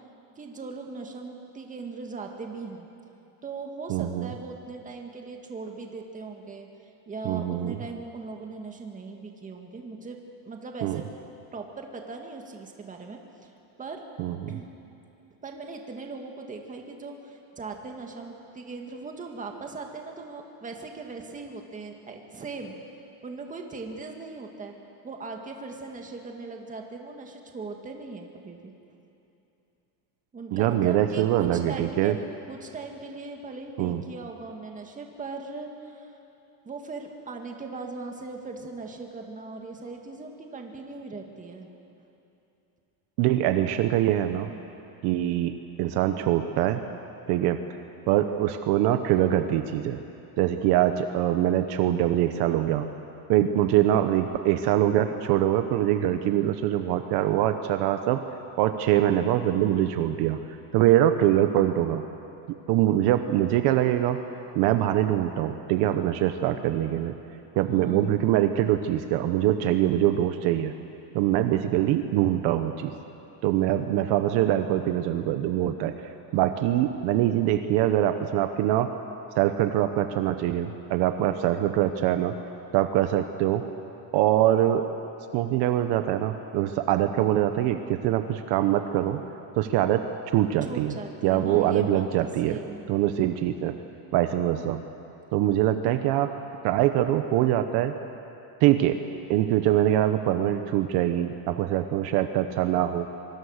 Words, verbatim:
कि जो लोग नशा मुक्ति केंद्र जाते भी हैं, तो हो हुँ, सकता है हुँ। वो उतने टाइम के लिए छोड़ भी देते होंगे या हुँ, हुँ, उतने टाइम हुँ। में उन लोगों ने नशे नहीं भी किए होंगे। मुझे मतलब ऐसे हुँ। प्रॉपर पता नहीं है उस चीज़ के बारे में। पर हुँ, हुँ। पर मैंने इतने लोगों को देखा है कि जो जाते हैं नशा मुक्ति केंद्र, वो जो वापस आते हैं ना, तो वो वैसे के वैसे ही होते हैं, सेम। उनमें कोई चेंजेस नहीं होता है। वो आके फिर से नशे करने लग जाते हैं, वो नशे छोड़ते नहीं है कभी भी। उनका यार मतलब मेरा कि एक्सपीरियंस कुछ अलग है, टाइम ठीक है? के कुछ टाइम के लिए भले ही नहीं किया हुँ। होगा उनने नशे, पर वो फिर आने के बाद वहां से फिर से नशे करना और ये सारी चीजें उनकी कंटिन्यू ही रहती है। देख, एडिक्शन का ये है ना कि इंसान छोड़ता है, ठीक है, पर उसको ना ट्रिगर करती है चीज़ें। जैसे कि आज अ, मैंने छोड़ दिया, मुझे एक साल हो गया। फिर मुझे ना एक एक साल हो गया छोड़े हुए, फिर मुझे एक लड़की मिली, उससे मुझे बहुत प्यार हुआ, अच्छा रहा सब। और छह महीने बाद उस बंदे ने मुझे छोड़ दिया। तो मेरा ट्रिगर पॉइंट होगा। तो मुझे अब मुझे क्या लगेगा, मैं बहाने ढूंढता हूँ, ठीक है, अब नशे स्टार्ट करने के लिए, कि अब मैं वो, क्योंकि मैं एडिक्टेड उस चीज़ का, अब मुझे वो चाहिए, मुझे वो डोज चाहिए। तो मैं बेसिकली ढूंढता हूँ वो चीज़। तो मैं मैं वापस से अल्कोहल पीना चालू कर दूँ, वो होता है। बाकी मैंने ये चीज़ देखी है, अगर आप इसमें आपकी ना सेल्फ कंट्रोल आपका अच्छा होना चाहिए। अगर आपका सेल्फ कंट्रोल अच्छा है ना, तो आप कर सकते हो। और स्मोकिंग का बोला जाता है ना, तो उस आदत का बोला जाता है कि किस दिन आप कुछ काम मत करो तो उसकी आदत छूट जाती छूट है, जाती या है, वो हाँ ये आदत लग बात तो जाती है। सही है। दोनों सेम चीज़ है, वाइस वर्सा। तो मुझे लगता है कि आप ट्राई करो, हो जाता है, ठीक है। इन फ्यूचर मैंने कहा आपको परमानेंट छूट जाएगी, आपको सेल्फ कंट्रोल शायद अच्छा ना हो।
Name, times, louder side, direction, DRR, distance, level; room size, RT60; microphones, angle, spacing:
voice 1, 0.4-2.9 3.4-6.7 7.1-10.2 10.4-11.1 11.5-13.5 13.8-14.0 14.5-14.7 15.4-22.7 23.2-24.7 25.0-28.7 30.3-32.2 32.5-36.1 36.6-41.7 44.5-44.7 67.7-68.1 90.6-92.1 92.4-92.9, right 4 dB, 15° right, 2 dB, 2.0 m, -39 dB
voice 2, 3.9-4.3 7.2-7.8 10.8-11.0 14.2-14.6 30.5-32.2 33.8-34.0 43.2-44.5 45.0-46.8 47.3-47.6 48.1-50.0 50.4-52.9 53.3-58.2 58.6-60.4 60.7-62.0 62.7-64.2 64.5-67.1 67.6-70.7 71.1-72.9 73.4-78.9 79.4-82.3 82.7-83.6 84.1-84.8 85.3-89.2 89.6-90.0 90.3-90.9 91.2-92.6 92.9-93.7 94.1-94.8 95.3-96.3 96.6-97.9 98.6-99.0 99.3-103.1, right 12 dB, 60° right, 8 dB, 1.0 m, -23 dB
24.5 x 24.0 x 6.6 m, 2.9 s
cardioid pair, 165°, 45 cm